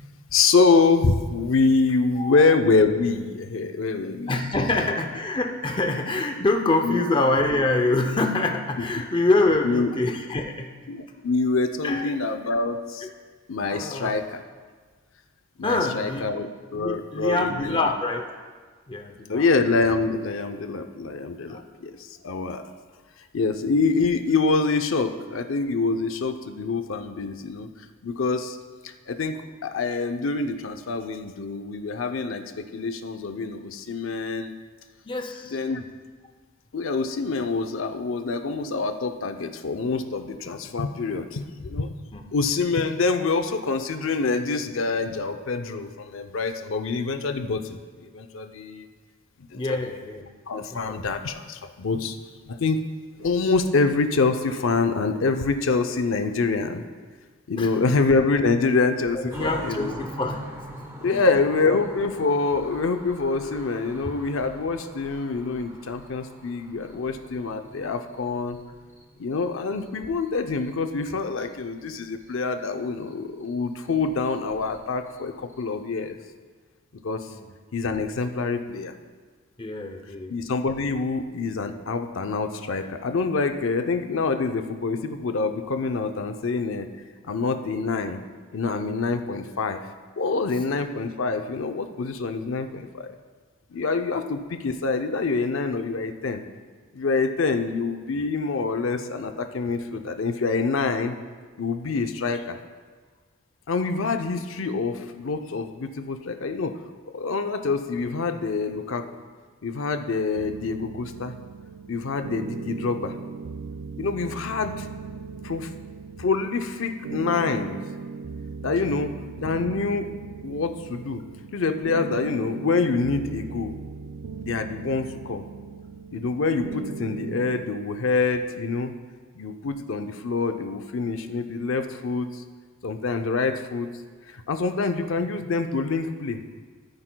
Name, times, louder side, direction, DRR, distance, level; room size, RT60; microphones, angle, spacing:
voice 1, 0.3-4.3 6.8-7.1 9.6-9.9 10.9-13.1 13.5-14.4 15.6-17.9 19.3-22.6 23.3-27.7 28.0-28.6 29.1-34.5 35.5-35.8 36.7-41.9 42.3-48.9 49.5-49.8 50.5-52.2 52.5-52.8 53.2-56.8 57.5-59.9 61.0-68.6 69.2-76.2 77.0-77.3 77.7-78.9 80.3-86.9 87.3-88.2 88.5-89.8 90.2-93.1 93.7-96.4 96.9-101.1 101.6-102.6 103.7-106.7 107.1-109.0 109.6-111.3 111.9-113.1 114.0-114.9 115.4-115.7 116.2-117.8 118.6-120.1 120.4-121.2 121.5-123.8 124.4-125.4 126.1-128.9 129.4-132.4 132.8-133.9 134.3-136.4, left 4 dB, 70° left, 7 dB, 0.6 m, -26 dB
voice 2, 4.3-10.7 11.8-12.2 13.7-14.1 15.6-16.2 16.7-18.2 18.9-19.4 21.5-21.6 35.1-35.6 42.1-42.2 49.5-50.3 50.7-51.0 57.6-57.7 59.1-60.4 61.1-61.2 61.7-61.8 77.3-77.4 79.6-80.3 99.9-100.0 118.9-119.1, left 2 dB, 25° left, 4 dB, 0.5 m, -25 dB
sound 1, 59.3-69.4 69.8-70.7 71.0-71.1 71.5-72.3 72.6-72.7 73.0-75.8, right 1 dB, 15° right, 0.8 m, -43 dB
sound 2, 110.3-127.7, right 5 dB, 85° right, 0.4 m, -38 dB
14.0 x 8.8 x 2.2 m, 1.5 s
head